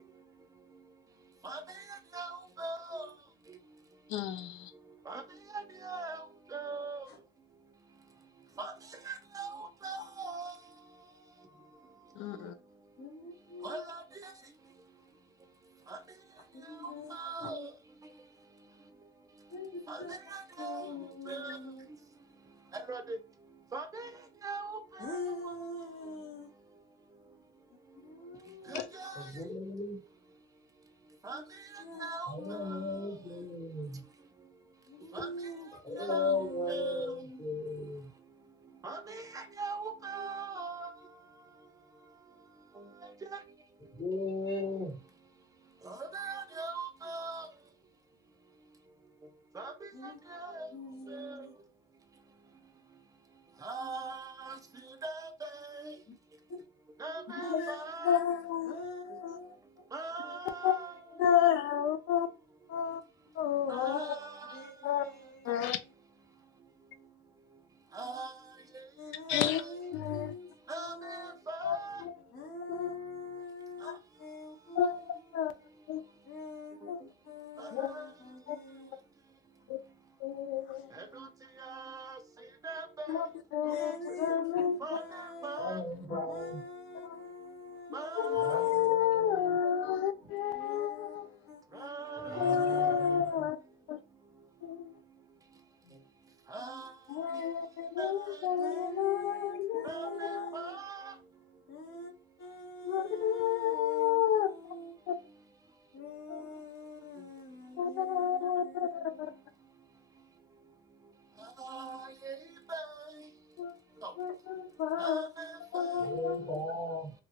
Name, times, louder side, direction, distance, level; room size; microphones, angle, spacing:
voice 1, 0.0-25.6 26.0-29.8 30.4-37.2 37.6-44.1 45.3-56.1 57.0-58.2 59.1-61.0 61.3-61.4 62.6-62.8 63.3-63.4 63.7-65.1 65.6-65.7 66.3-72.5 73.2-73.4 73.8-74.8 75.9-76.4 76.8-77.1 77.5-83.3 83.6-83.8 84.1-84.4 84.8-85.8 86.6-88.8 89.2-89.4 90.6-90.8 91.2-93.2 93.9-98.5 99.8-102.2 103.1-103.2 105.3-105.4 105.6-106.4 107.0-107.8 109.4-116.5, right 3 dB, 15° right, 0.6 m, -45 dB
voice 2, 4.1-4.7 12.2-12.5 57.5-57.7 58.0-58.7 59.2-59.4 60.6-60.7 61.2-62.3 62.7-63.0 63.3-64.1 64.8-65.1 65.4-65.8 69.3-69.6 69.9-70.3 71.6-72.1 72.7-72.9 73.9-74.0 74.8-75.5 75.9-76.0 76.9-77.0 77.7-77.9 78.5-78.6 79.7-79.8 80.2-80.9 83.1-83.3 83.5-83.9 84.2-84.8 85.6-85.7 86.1-86.3 87.0-87.2 88.2-91.3 92.3-93.6 93.9-94.0 94.6-94.9 97.1-100.5 102.8-104.5 105.1-105.2 106.3-106.5 107.8-109.3 113.6-113.7 114.2-115.3 115.7-116.5, left 9 dB, 75° left, 0.5 m, -31 dB
voice 3, 13.0-13.8 16.5-17.1 17.4-17.7 19.5-21.9 25.0-26.5 27.9-28.9 31.8-32.1 32.4-33.0 34.9-37.4 49.9-50.2 50.7-51.5 56.1-56.2 56.5-56.6 57.4-57.8 58.6-59.5 60.2-60.4 60.9-61.3 63.7-64.1 64.4-65.9 69.0-70.5 70.7-71.4 72.3-75.5 76.2-76.9 77.2-78.9 83.6-84.7 84.9-85.7 86.2-89.9 90.5-91.2 91.5-91.9 92.2-93.7 95.8-95.9 98.6-100.8 101.7-102.1 102.4-104.9 105.9-109.4, left 2 dB, 55° left, 1.2 m, -45 dB
voice 4, 29.2-30.0 32.3-34.0 35.8-37.1 37.4-38.1 44.0-45.0 85.6-86.6 88.4-89.5 92.2-93.5 116.0-117.1, left 2 dB, 25° left, 1.2 m, -37 dB
2.9 x 2.3 x 2.9 m
cardioid pair, 125°, 20 cm